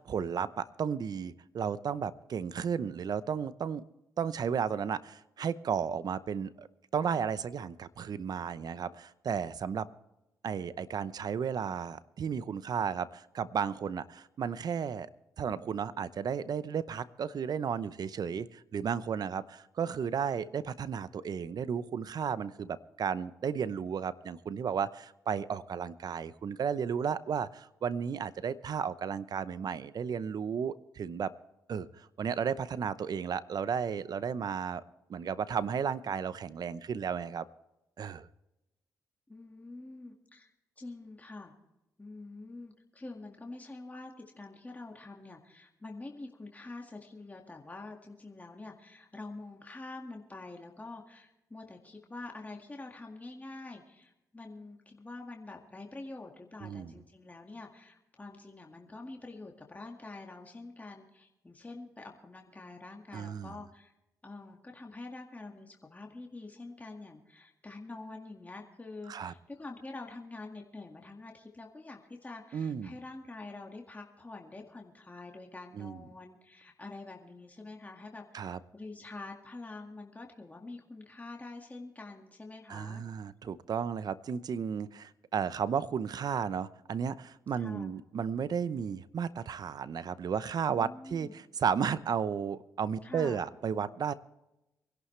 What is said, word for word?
ผลลัพธ์อะต้องดีเราต้องแบบเก่งขึ้นหรือเราต้องต้องต้องใช้เวลาตรงนั้นอะให้ก่อออกมาเป็นต้องได้อะไรสักอย่างกลับคืนมาอย่างเงี้ยครับแต่สำหรับไอ้ไอ้การใช้เวลาที่มีคุณค่าครับกับบางคนน่ะมันแค่สำหรับคุณเนาะอาจจะได้ได้ได้พักก็คือได้นอนอยู่เฉยๆหรือบางคนน่ะครับก็คือได้ได้พัฒนาตัวเองได้รู้คุณค่ามันคือแบบการได้เรียนรู้อะครับอย่างคุณที่บอกว่าไปออกกำลังกายคุณก็ได้เรียนรู้แล้วว่าวันนี้อาจจะได้ท่าออกกำลังกายใหม่ๆได้เรียนรู้ถึงแบบเอ่อวันเนี้ยเราได้พัฒนาตัวเองแล้วเราได้เราได้มาเหมือนกับว่าทำให้ร่างกายเราแข็งแรงขึ้นแล้วไงครับเอออืมจริงค่ะอืมคือมันก็ไม่ใช่ว่ากิจกรรมที่เราทำเนี่ยมันไม่มีคุณค่าเสียทีเดียวแต่ว่าจริงๆแล้วเนี่ยเรามองข้ามมันไปแล้วก็มัวแต่คิดว่าอะไรที่เราทำง่ายๆมันคิดว่ามันแบบไร้ประโยชน์หรือเปล่าแต่อืมจริงๆแล้วเนี่ยความจริงอะมันก็มีประโยชน์กับร่างกายเราเช่นกันอย่างเช่นไปออกกำลังกายร่างกายอาเราก็เอ่อก็ทำให้ร่างกายเรามีสุขภาพที่ดีเช่นกันอย่าง การนอนอย่างเงี้ยคือครับด้วยความที่เราทำงานเหน็ดเหนื่อยมาทั้งอาทิตย์เราก็อยากที่จะอืมให้ร่างกายเราได้พักผ่อนได้ผ่อนคลายโดยการนออืมนอะไรแบบนี้ใช่ไหมคะให้แบบครับรีชาร์จพลังมันก็ถือว่ามีคุณค่าได้เช่นกันใช่ไหมอาคะถูกต้องเลยครับจริงๆเอ่อคำว่าคุณค่าเนาะอันเนี้ยมันค่ะมันไม่ได้มีมาตรฐานนะครับหรือว่าค่าอืวัดที่มสามารถเอาเอามิเตอค่ะร์อะไปวัดได้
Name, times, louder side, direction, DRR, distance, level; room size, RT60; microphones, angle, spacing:
voice 1, 0.0-3.8 4.2-6.7 6.9-9.9 10.4-15.1 15.4-31.3 31.7-34.8 35.1-37.4 38.0-38.3 56.6-56.9 63.1-63.6 69.1-69.3 72.5-72.9 75.7-76.0 78.3-78.6 82.7-94.1, right 7 dB, 60° right, 16 dB, 0.7 m, -33 dB
voice 2, 39.3-41.5 42.0-63.9 64.2-83.0 87.6-88.0 90.7-91.4 93.0-93.5, left 2 dB, 20° left, 1 dB, 1.9 m, -46 dB
24.0 x 11.5 x 3.3 m, 0.94 s
supercardioid pair, 55°, 8 cm